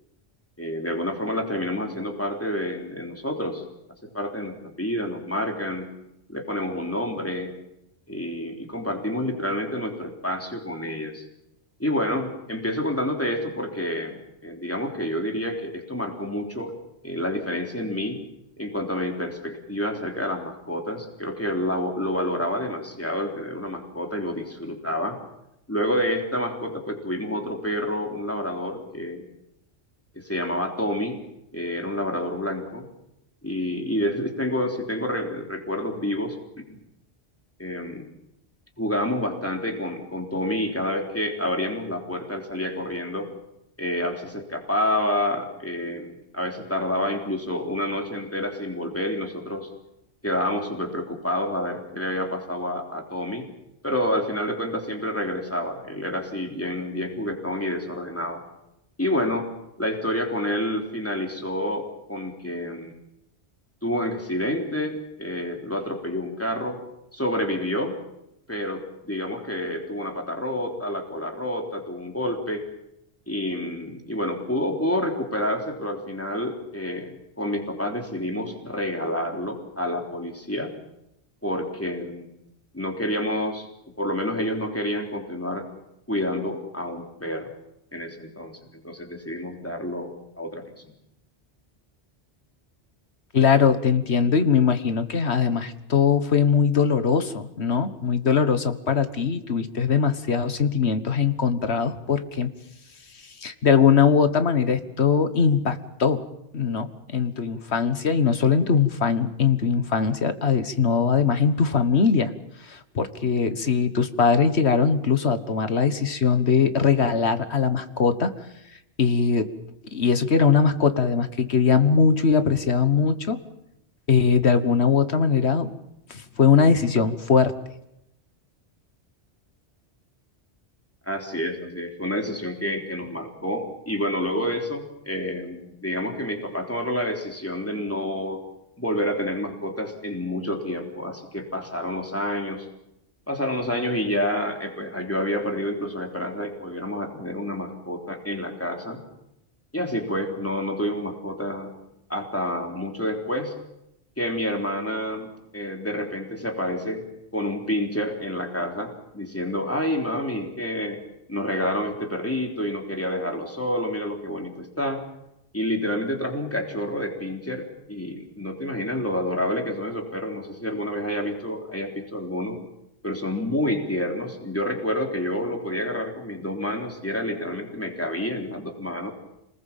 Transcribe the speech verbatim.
eh, de alguna forma las terminamos haciendo parte de, de nosotros, hace parte de nuestras vidas, nos marcan, les ponemos un nombre y, y compartimos literalmente nuestro espacio con ellas. Y bueno, empiezo contándote esto porque eh, digamos que yo diría que esto marcó mucho eh, la diferencia en mí en cuanto a mi perspectiva acerca de las mascotas. Creo que lo, lo valoraba demasiado el tener una mascota y lo disfrutaba. Luego de esta mascota pues tuvimos otro perro, un labrador que, que se llamaba Tommy, eh, era un labrador blanco. Y, y de eso tengo, si tengo re, recuerdos vivos. Eh, jugábamos bastante con, con Tommy y cada vez que abríamos la puerta él salía corriendo, eh, a veces se escapaba, eh, a veces tardaba incluso una noche entera sin volver y nosotros quedábamos súper preocupados a ver qué le había pasado a, a Tommy, pero al final de cuentas siempre regresaba. Él era así bien, bien juguetón y desordenado. Y bueno, la historia con él finalizó con que tuvo un accidente, eh, lo atropelló un carro, sobrevivió, pero digamos que tuvo una pata rota, la cola rota, tuvo un golpe y, y bueno, pudo, pudo recuperarse, pero al final eh, con mis papás decidimos regalarlo a la policía porque no queríamos, por lo menos ellos no querían continuar cuidando a un perro en ese entonces, entonces decidimos darlo a otra persona. Claro, te entiendo y me imagino que además todo fue muy doloroso, ¿no? Muy doloroso para ti y tuviste demasiados sentimientos encontrados porque de alguna u otra manera esto impactó, ¿no? En tu infancia y no solo en tu, infan en tu infancia, sino además en tu familia. Porque si tus padres llegaron incluso a tomar la decisión de regalar a la mascota, eh, y eso que era una mascota además que querían mucho y apreciaban mucho, eh, de alguna u otra manera fue una decisión fuerte. Así es, así es. Fue una decisión que, que nos marcó y bueno, luego de eso, eh, digamos que mis papás tomaron la decisión de no volver a tener mascotas en mucho tiempo, así que pasaron los años, pasaron los años y ya eh, pues, yo había perdido incluso la esperanza de que volviéramos a tener una mascota en la casa. Y así fue, no, no tuvimos mascota hasta mucho después, que mi hermana eh, de repente se aparece con un pincher en la casa, diciendo, ay mami, que nos regalaron este perrito y no quería dejarlo solo, mira lo que bonito está. Y literalmente trajo un cachorro de pincher y no te imaginas lo adorable que son esos perros, no sé si alguna vez hayas visto, hayas visto alguno, pero son muy tiernos. Yo recuerdo que yo lo podía agarrar con mis dos manos y era literalmente, me cabía en las dos manos.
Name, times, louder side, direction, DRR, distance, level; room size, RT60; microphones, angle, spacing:
voice 1, 0.6-3.6 4.0-5.9 6.3-7.5 8.1-11.2 11.8-16.7 17.0-18.2 18.6-25.2 25.7-29.3 30.1-31.2 31.5-32.9 33.4-36.8 37.6-38.1 38.8-43.3 43.8-49.7 50.2-53.5 53.8-58.4 59.0-59.5 59.8-63.0 63.8-66.8 67.1-68.0 68.5-72.7 73.3-80.7 81.4-82.3 82.7-83.7 84.0-85.7 86.1-87.5 87.9-90.7 131.1-138.4 138.8-142.7 143.3-149.0 149.7-151.7 152.1-153.5 154.2-157.0 157.3-165.0 165.5-172.6 173.0-179.1, left 1 dB, 10° left, 2 dB, 3.6 m, -28 dB
voice 2, 93.3-102.5 103.4-106.2 106.5-112.3 112.6-118.3 119.0-119.5 119.9-123.4 124.1-125.7 126.1-127.5, left 6 dB, 75° left, 11 dB, 1.7 m, -21 dB
27.0 x 20.0 x 7.3 m, 0.84 s
omnidirectional pair, 1.1 m